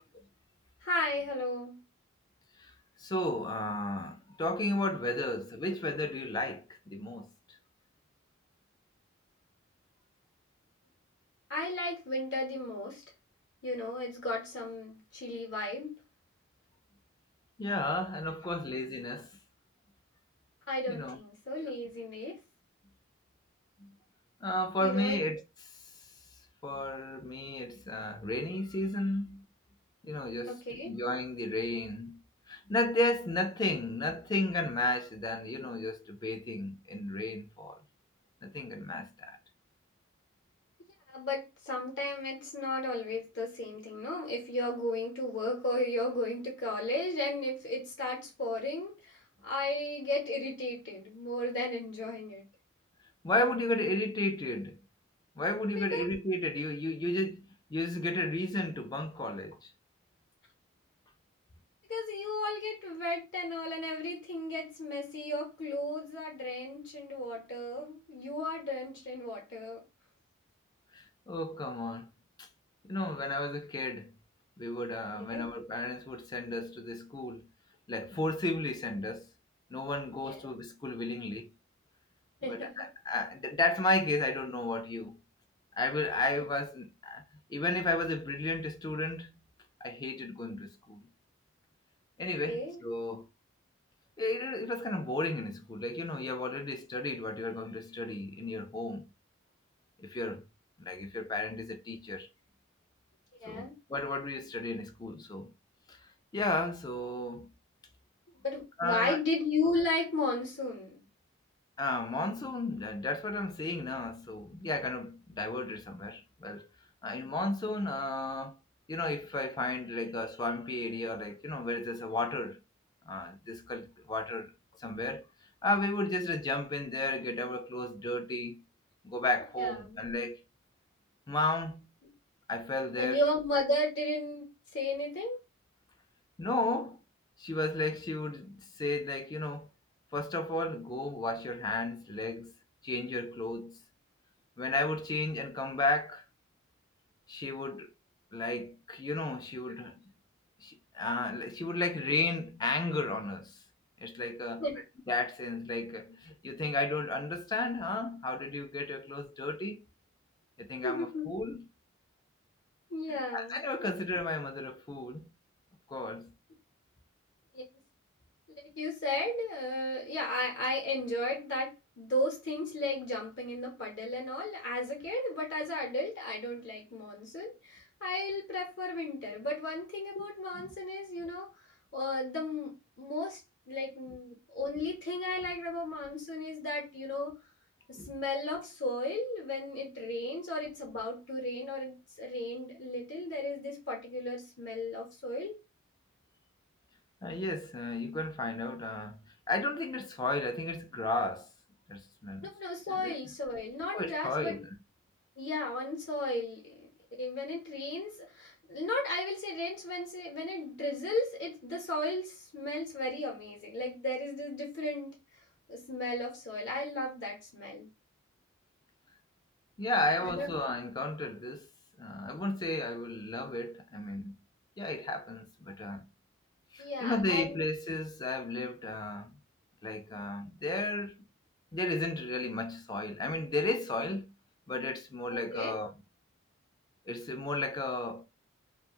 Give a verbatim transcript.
Hi, hello. So, uh, talking about weathers, which weather do you like the most? I like winter the most. You know, it's got some chilly vibe. Yeah, and of course, laziness. I You don't know, think so. Laziness. uh, for You know, me, it it's for me, it's uh, rainy season. You know, just okay. enjoying the rain. Not there's nothing, nothing can match than you know just bathing in rainfall. Nothing can match that. Yeah, but sometimes it's not always the same thing, no? If you're going to work or you're going to college and if it starts pouring, I get irritated more than enjoying it. Why would you get irritated? Why would you get Because irritated? You you you just you just get a reason to bunk college. Because you all get wet and all, and everything gets messy. Your clothes are drenched in water. You are drenched in water. Oh, come on. You know, when I was a kid, we would, uh, when Yes, our parents would send us to the school, like forcibly send us. No one goes yes. to school willingly. But uh, uh, th- that's my case. I don't know what you. I will. I was even if I was a brilliant student, I hated going to school. Anyway, Okay. so it, it was kind of boring in school. Like you know, you have already studied what you are going to study in your home. If you're like if your parent is a teacher, so Yeah. what what do you study in school? So yeah, so But uh, why did you like monsoon? uh monsoon. That, that's what I'm saying now. So yeah, I kind of diverted somewhere. Well, uh, in monsoon, uh, you know, if I find like a swampy area, like you know, where there's a water, uh, this cul- water somewhere, uh, we would just uh, jump in there, get our clothes dirty, go back Yeah. home, and like, mom, I fell And there. your mother didn't say anything? No, she was like, she would say, like, you know, first of all, go wash your hands, legs, change your clothes. When I would change and come back, she would, like, you know, she would, she, uh, like, she would, like, rain anger on us. It's like a, that sense, like, uh, you think I don't understand, huh? How did you get your clothes dirty? You think I'm a fool? Yeah. I, I never consider my mother a fool, of course. Yes. Like you said, uh, yeah, I, I enjoyed that those things like jumping in the puddle and all as a kid, but as an adult, I don't like monsoon. I'll prefer winter. But one thing about monsoon is, you know, uh, the m- most like mm, only thing I liked about monsoon is that, you know, smell of soil when it rains or it's about to rain or it's rained little, there is this particular smell of soil. Uh, yes, uh, you can find out. Uh, I don't think it's soil. I think it's grass that No, smells. no, Is it? soil, soil, Oh, not it's grass, but soil. yeah, on soil. Eh, When it rains, not I will say rains, when say when it drizzles, it the soil smells very amazing. Like there is this different smell of soil. I love that smell. Yeah, I have I also don't uh, encountered this. Uh, I won't say I will love it. I mean, yeah, it happens. But uh, you know, yeah, the and places I've lived, uh, like uh, there, there isn't really much soil. I mean, there is soil, but it's more like okay. a, it's more like a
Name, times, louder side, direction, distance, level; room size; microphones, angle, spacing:
voice 1, 0.8-1.8 11.5-13.0 13.6-16.0 20.7-22.4 24.8-25.2 30.5-30.9 41.1-49.2 49.4-52.4 55.8-56.1 61.9-69.8 75.3-75.5 80.2-80.4 82.4-82.9 92.4-92.8 103.4-103.7 108.4-111.0 129.6-130.1 133.0-134.5 134.7-135.4 154.6-154.7 156.1-156.2 160.8-161.3 162.9-163.9 167.5-167.6 168.8-181.5 181.9-183.4 183.7-187.4 187.9-195.5 202.4-204.6 205.4-206.8 207.2-215.2 215.7-217.9 220.2-220.5 226.8-227.6 235.3-235.8, left 2 dB, 60° left, 0.8 m, -35 dB
voice 2, 3.0-7.6 17.6-19.3 20.9-21.2 23.8-24.0 24.4-25.4 26.6-29.5 30.0-32.2 32.5-37.8 38.4-39.4 53.2-54.8 55.4-57.5 57.7-59.7 70.9-72.1 72.4-72.5 72.8-74.1 74.6-77.5 77.9-79.3 79.7-81.5 82.4-85.2 85.8-87.2 87.5-89.3 89.8-91.1 92.2-93.3 94.2-99.1 100.0-100.4 100.8-102.3 103.5-105.5 105.9-106.0 106.3-107.5 108.8-109.2 111.8-116.7 117.0-118.5 118.9-122.6 123.1-124.5 124.8-125.3 125.6-128.6 129.0-130.4 131.3-131.9 132.5-133.2 136.4-137.0 137.4-139.7 140.1-142.5 142.8-143.8 144.6-146.2 147.3-147.9 148.3-150.0 150.6-153.6 154.0-154.7 155.1-159.8 160.6-161.6 163.1-165.3 165.9-166.3 180.6-180.7 188.0-188.1 197.2-199.2 199.5-201.5 201.9-202.5 202.9-203.1 203.9-204.8 219.8-221.7 222.0-224.4 224.8-226.0 226.7-229.4 229.8-231.2 231.7-234.3 234.7-235.9 237.1-238.3, left 2 dB, 20° left, 0.3 m, -34 dB
2.3 x 2.3 x 2.7 m
head